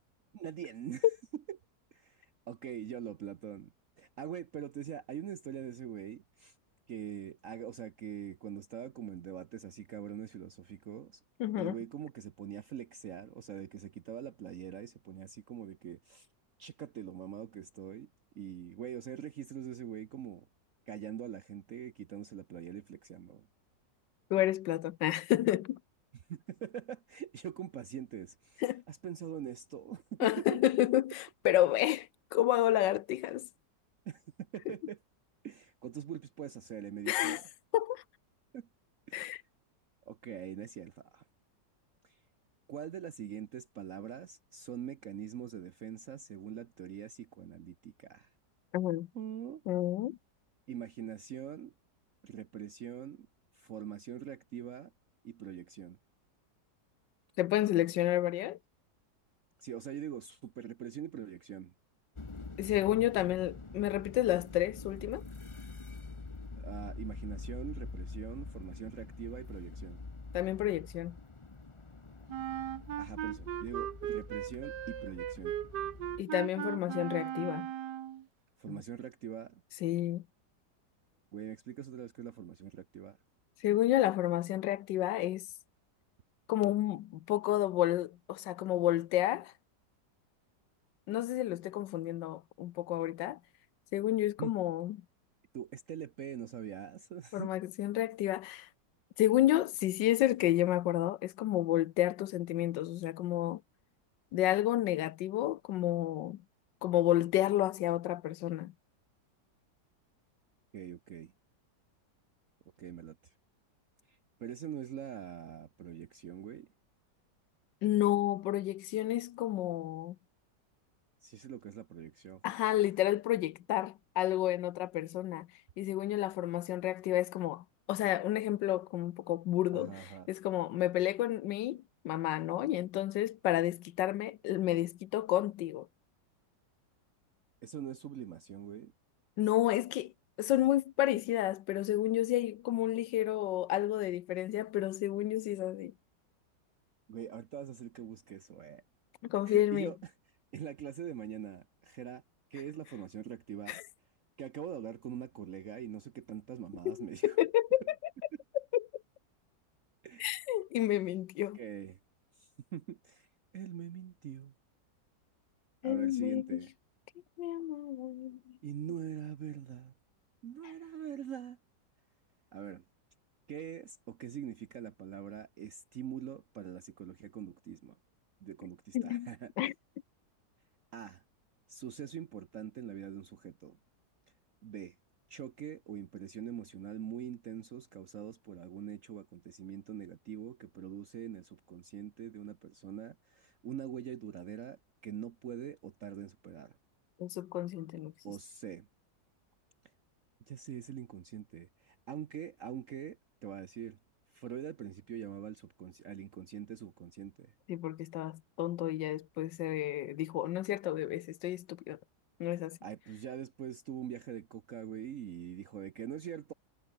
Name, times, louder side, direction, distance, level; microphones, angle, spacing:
voice 1, 0.3-1.1 1.3-1.6 1.9-6.6 6.9-11.2 11.6-16.3 16.6-18.1 18.3-20.5 20.9-23.5 26.3-30.9 34.1-34.2 34.5-35.0 35.4-37.4 38.5-38.7 39.1-39.4 40.1-41.2 42.0-42.2 42.7-48.3 49.1-49.6 50.7-51.7 52.2-53.3 53.5-54.9 55.2-56.0 59.6-61.7 66.6-70.0 73.0-75.6 78.6-79.6 81.3-83.2 94.4-94.5 95.5-97.5 110.7-111.3 112.8-113.3 114.1-116.7 121.2-122.4 122.7-122.8 129.7-130.3 137.6-138.9 147.1-148.8 149.5-150.1 150.5-152.2 152.5-153.8 154.4-157.4 160.0-160.3 161.5-162.0 162.4-163.3 163.5-164.5 165.8-166.7 168.6-169.9 170.4-171.6 172.5-172.8 173.5-178.0 178.4-179.5 180.9-181.2 181.7-183.8 184.6-184.9 185.3-196.8 198.2-198.9 200.5-204.0 204.3-207.5 212.8-216.5, right 10 dB, 55° right, 1.0 m, -43 dB
voice 2, 11.4-11.7 24.3-25.8 28.6-28.8 30.2-33.5 34.7-34.8 37.1-37.4 37.7-38.0 39.1-39.4 48.7-49.1 49.7-50.2 57.4-58.6 62.6-65.2 70.3-71.2 76.2-77.7 78.7-78.8 79.8-80.2 83.6-85.5 86.5-89.5 91.1-93.4 93.9-95.0 97.3-98.7 99.2-103.6 104.3-106.4 106.8-108.7 117.8-120.1 122.4-125.5 125.8-135.9 139.4-140.1 140.4-145.9 149.3-149.9 153.7-153.8 156.8-157.9 158.7-158.8 160.2-161.6 165.8-166.6 167.4-168.4 178.9-179.3 179.6-179.7 197.2-198.1 207.7-212.0 212.4-212.8, left 14 dB, 85° left, 1.4 m, -31 dB
sound 1, 62.2-76.2, left 3 dB, 20° left, 0.9 m, -46 dB
Wind instrument woodwind instrument, 72.3-78.2, right 12 dB, 75° right, 1.4 m, -38 dB
omnidirectional pair, 1.9 m